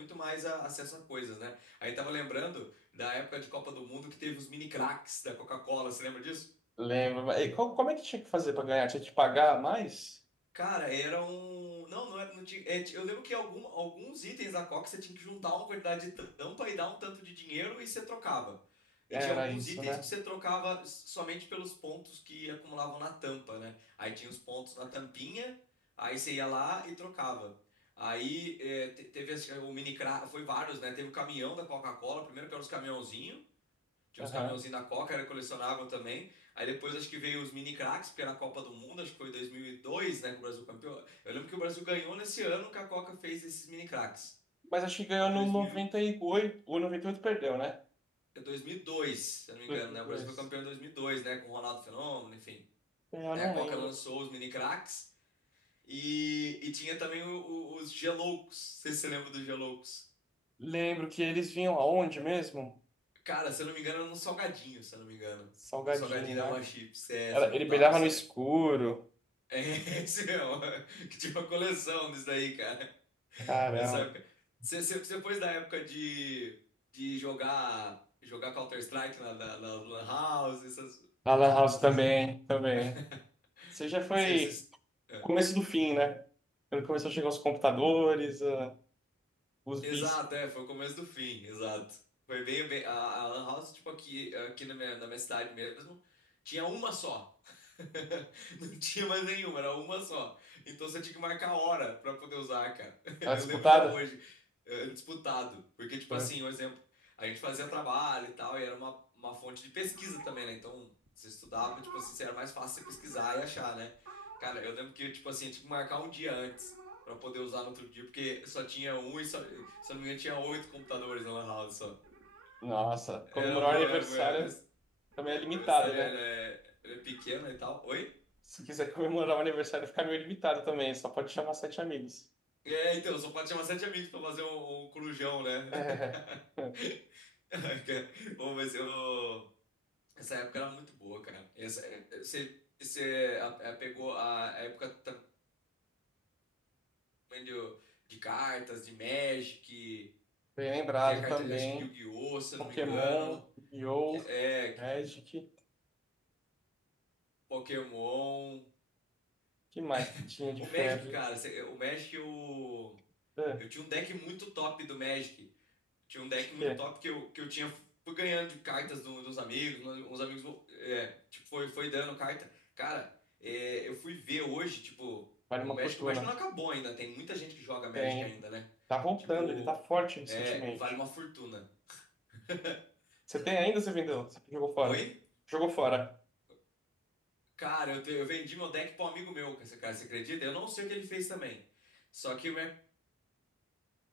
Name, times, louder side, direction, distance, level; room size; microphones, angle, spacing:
voice 1, 0.0-6.4 10.5-18.5 19.2-25.5 26.0-27.5 28.0-33.4 34.1-44.3 45.3-45.8 48.4-52.6 53.3-55.0 55.9-60.0 63.3-65.4 65.9-68.1 69.5-72.9 73.3-74.1 74.6-76.5 76.9-77.9 78.2-81.0 82.7-82.9 83.6-83.8 84.2-84.6 85.1-85.3 89.8-92.0 92.3-93.7 94.0-95.9 96.5-104.1 104.7-106.7 107.0-110.9 111.2-116.7 117.1-121.9 123.3-124.5 125.3-126.6 126.8-128.1 132.6-135.8 136.3-136.4 136.7-139.4 140.2-142.5 142.8-145.2 147.3-147.7 148.2-150.1 151.0-153.4 154.2-154.7 157.5-158.6 159.9-163.0 163.6-165.3 166.1-167.7 168.1-171.1 171.5-173.1 173.4-175.2 175.6-178.6 179.3-179.8 180.3-181.6 181.9-182.0 182.4-182.8 184.8-185.1 187.6-191.6 192.1-192.7, left 2 dB, 40° left, 3.7 m, -39 dB
voice 2, 6.8-10.2 19.1-20.0 34.2-34.6 44.7-47.8 49.7-50.3 53.1-53.9 60.6-62.7 65.7-66.6 67.3-69.0 73.4-74.0 81.3-82.9 83.8-84.5 85.2-86.2 86.7-88.7 89.7-90.1 103.3-104.0 106.1-106.3 122.6-124.5 125.2-126.1 128.6-132.2 135.7-136.1 136.6-136.7 150.6-151.9 152.6-153.4 153.7-154.3 154.8-155.4 159.8-160.1 160.4-161.1 163.4-163.6 166.6-166.8 175.5-176.3 178.0-178.3 178.9-180.9 183.3-185.0 185.5-186.1, equal, ahead, 0.6 m, -32 dB
sound 1, 109.8-110.8 111.1-111.2 111.4-112.3 112.5-113.5 113.9-114.6 114.9-115.0 115.1-116.0 116.4-117.2 117.5-117.6 117.7-118.3 118.7-118.8 118.9-122.7 123.3-124.3 124.5-125.9 126.3-128.5, right 4 dB, 85° right, 2.2 m, -50 dB
12.0 x 4.8 x 6.5 m
head